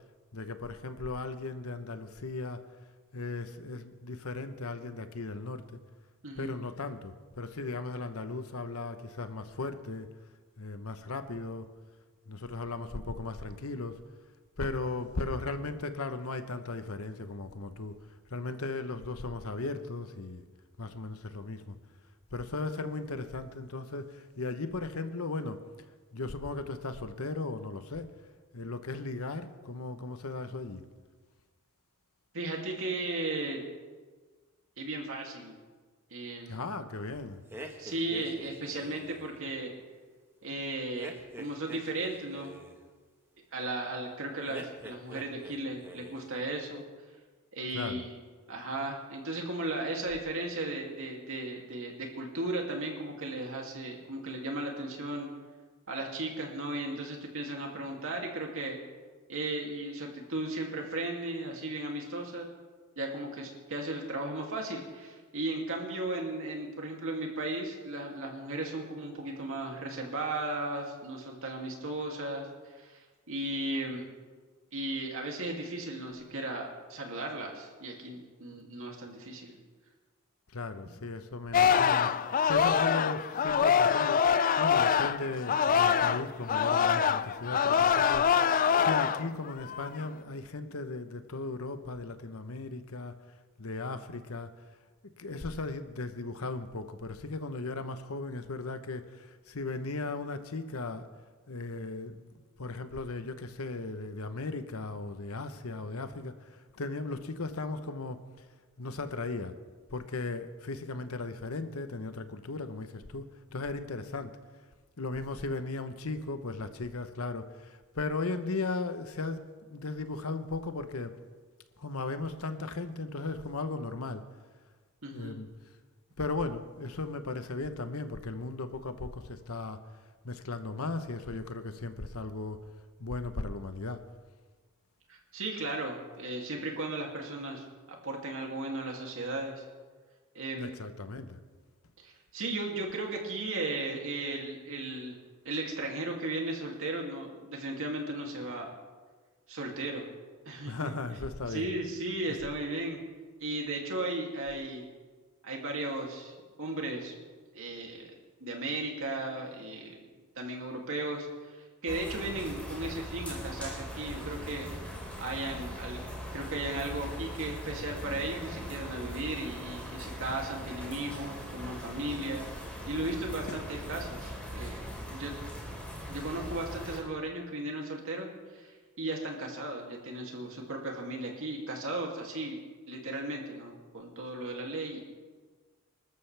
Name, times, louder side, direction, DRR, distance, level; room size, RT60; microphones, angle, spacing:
voice 1, 0.3-2.6 3.1-5.6 6.4-10.1 10.6-11.7 12.3-14.0 14.6-17.9 18.3-20.4 20.8-21.8 22.3-25.6 26.1-28.1 28.5-30.8 36.5-37.4 47.7-48.0 80.5-82.1 82.4-84.2 84.6-93.1 93.6-94.5 95.2-101.1 101.5-108.4 108.8-109.5 109.9-114.4 115.0-121.1 121.8-124.2 125.1-125.5 126.2-129.8 130.2-132.6 133.0-134.0 140.6-141.4 150.7-151.7 173.5-173.6, left 3 dB, 70° left, 10 dB, 1.0 m, -37 dB
voice 2, 6.2-6.5 32.3-33.7 34.8-35.5 36.1-36.6 37.8-39.7 40.4-42.5 43.5-46.8 47.5-48.1 48.5-55.3 55.9-58.8 59.3-62.5 63.0-74.1 74.7-79.6 125.0-125.3 135.1-139.6 140.3-140.7 142.0-145.2 145.4-148.7 149.5-150.1 150.5-150.9 151.5-153.0 153.4-154.9 155.4-157.1 157.5-158.1 158.4-160.1 160.4-164.7 165.2-172.4 172.9-175.3 176.1-182.6 182.9-185.0, right 2 dB, 65° right, 0 dB, 2.7 m, -36 dB
sound 1, 37.5-39.3 41.0-42.8 44.5-45.6 45.8-46.4, right 1 dB, 10° right, 1.3 m, -46 dB
Singing, 81.5-86.2 86.5-89.3 89.7-90.0, left 7 dB, 40° left, 0.4 m, -25 dB
sound 2, 161.9-177.0, equal, 5° left, 4.0 m, -41 dB
26.0 x 13.0 x 3.4 m, 1.4 s
head